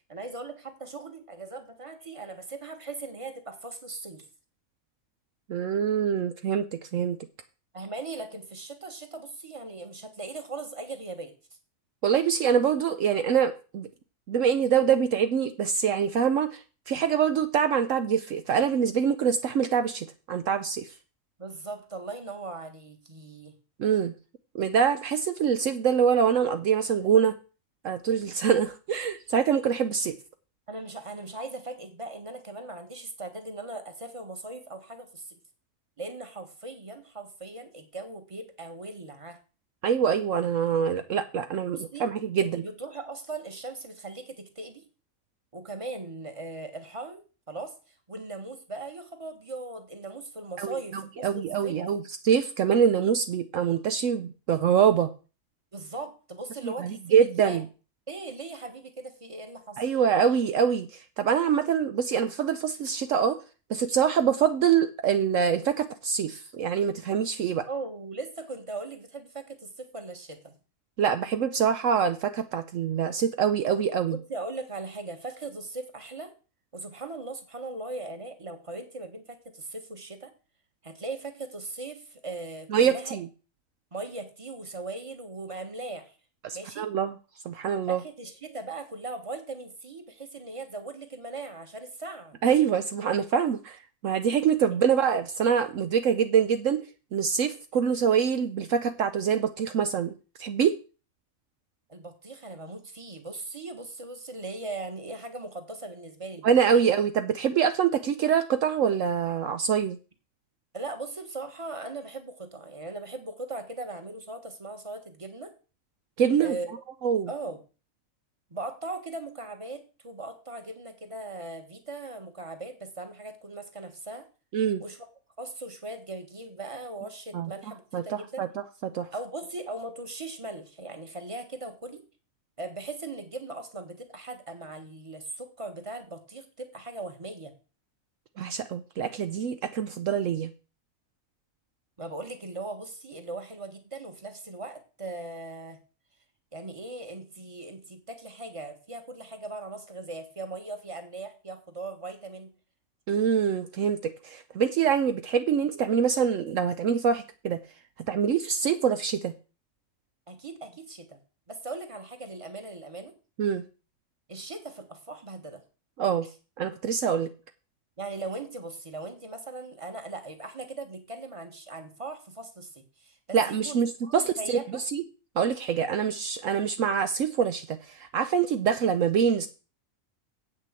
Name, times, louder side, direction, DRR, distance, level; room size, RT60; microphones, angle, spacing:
voice 1, 0.1-4.2 7.7-11.3 21.4-23.5 30.7-35.4 36.0-39.4 41.7-42.1 42.4-44.8 45.5-51.9 55.7-57.0 57.4-57.6 58.1-59.9 67.7-70.5 74.1-76.3 76.7-80.3 80.8-83.2 83.9-86.2 86.5-86.9 87.9-92.4 94.7-94.9 101.9-106.9 110.7-115.5 116.4-116.7 117.3-117.6 118.5-124.3 124.8-125.1 125.4-128.5 129.1-132.0 132.6-137.5 142.0-145.8 146.5-152.5 160.3-161.2 161.5-163.1 164.3-165.6 168.0-174.8, right 2 dB, 25° right, 7 dB, 1.5 m, -39 dB
voice 2, 5.5-7.2 12.0-13.9 14.3-20.9 23.8-24.1 24.5-27.3 27.8-30.1 39.8-42.6 50.6-55.1 56.6-57.6 59.8-63.4 63.7-67.6 71.0-74.2 82.7-83.3 86.4-87.2 87.4-88.0 92.4-96.8 97.1-100.7 106.4-110.0 116.2-116.6 117.0-117.3 124.5-124.8 127.3-127.5 127.9-128.5 128.8-129.1 138.4-140.5 153.1-157.6 158.1-159.3 163.4-163.6 166.0-166.3 166.6-167.3 173.3-175.0 175.4-179.5, right 7 dB, 70° right, 10 dB, 1.0 m, -25 dB
8.1 x 6.6 x 7.5 m, 0.35 s
omnidirectional pair, 1.4 m